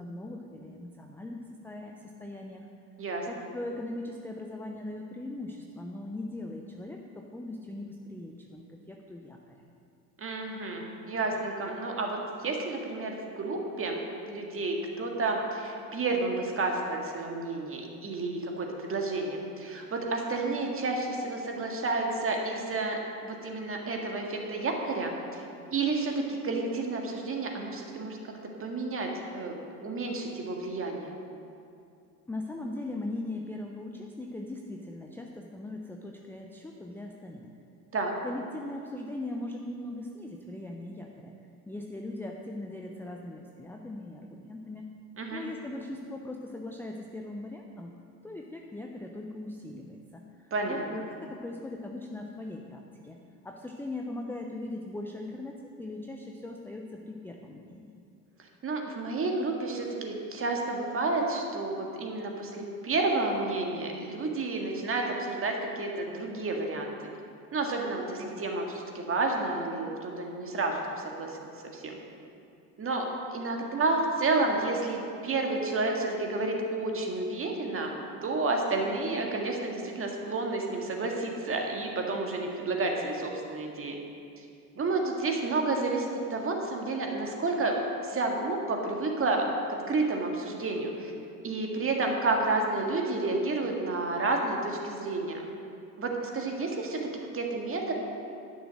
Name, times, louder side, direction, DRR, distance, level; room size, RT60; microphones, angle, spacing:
voice 1, 0.0-2.7 3.3-9.7 32.3-37.5 38.2-41.3 41.7-44.9 45.3-47.9 48.2-53.2 53.4-57.9, left 2 dB, 5° left, 1 dB, 0.6 m, -40 dB
voice 2, 10.2-14.0 14.3-25.4 25.7-28.3 28.6-29.5 29.8-31.1 37.9-38.1 45.2-45.4 50.5-50.8 58.6-66.9 67.5-72.0 72.8-77.9 78.2-84.0 84.4-84.5 84.7-87.7 88.0-89.4 89.9-91.1 91.4-95.4 96.0-97.0 97.3-97.9, right 3 dB, 25° right, 1 dB, 1.8 m, -30 dB
11.0 x 6.5 x 6.3 m, 2.5 s
figure-of-eight pair, 70°, 47 cm